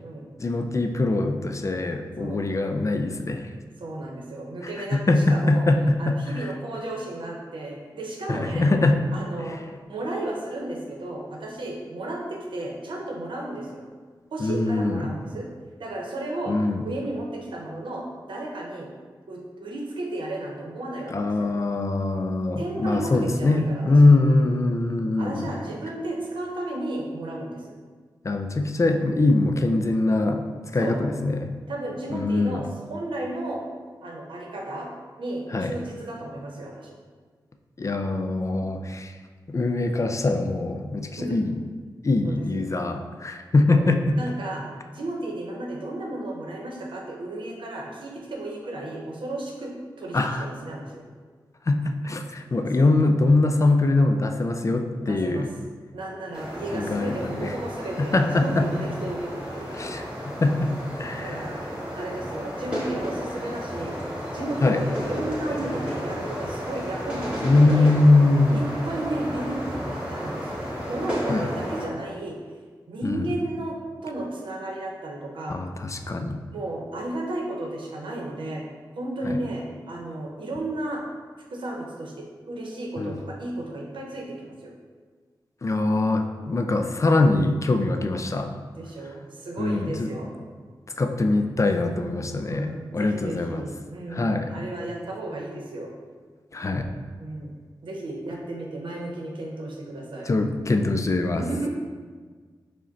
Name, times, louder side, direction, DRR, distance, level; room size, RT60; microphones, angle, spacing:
voice 1, 0.4-3.5 4.6-6.5 8.3-9.0 9.4-9.6 14.4-15.2 16.5-16.8 21.1-25.5 28.2-30.4 30.7-31.5 32.1-32.6 35.5-35.7 37.8-39.1 39.5-41.5 42.0-44.2 50.1-50.5 51.7-55.5 56.7-57.5 58.0-58.7 59.7-61.5 64.6-64.8 67.4-68.6 71.3-71.5 73.0-73.3 75.5-76.4 79.2-79.4 83.0-83.2 85.6-88.5 89.6-90.1 91.0-93.6 94.1-94.5 96.5-96.9 100.3-101.5, left 2 dB, 40° left, 5 dB, 0.4 m, -23 dB
voice 2, 3.8-5.7 6.0-8.7 9.1-9.6 9.9-13.8 14.3-15.5 15.8-16.5 16.8-18.9 19.3-21.1 21.4-21.5 22.6-23.8 25.2-27.7 30.8-31.0 31.7-33.6 34.0-34.9 35.2-37.0 41.1-41.4 42.2-42.7 43.7-44.6 44.9-51.0 52.8-52.9 55.1-55.5 55.9-59.8 61.2-61.6 61.9-64.0 64.3-67.9 68.5-72.4 72.9-73.8 74.0-75.6 76.5-78.6 79.0-81.0 81.5-84.7 88.8-90.3 92.5-95.9 97.2-97.5 97.8-100.3 101.4-101.7, right 1 dB, 80° right, -1 dB, 0.7 m, -33 dB
sound 1, 56.3-71.9, equal, 15° right, 1.4 m, -33 dB
4.9 x 2.1 x 3.9 m, 1.5 s
cardioid pair, 45°, 8 cm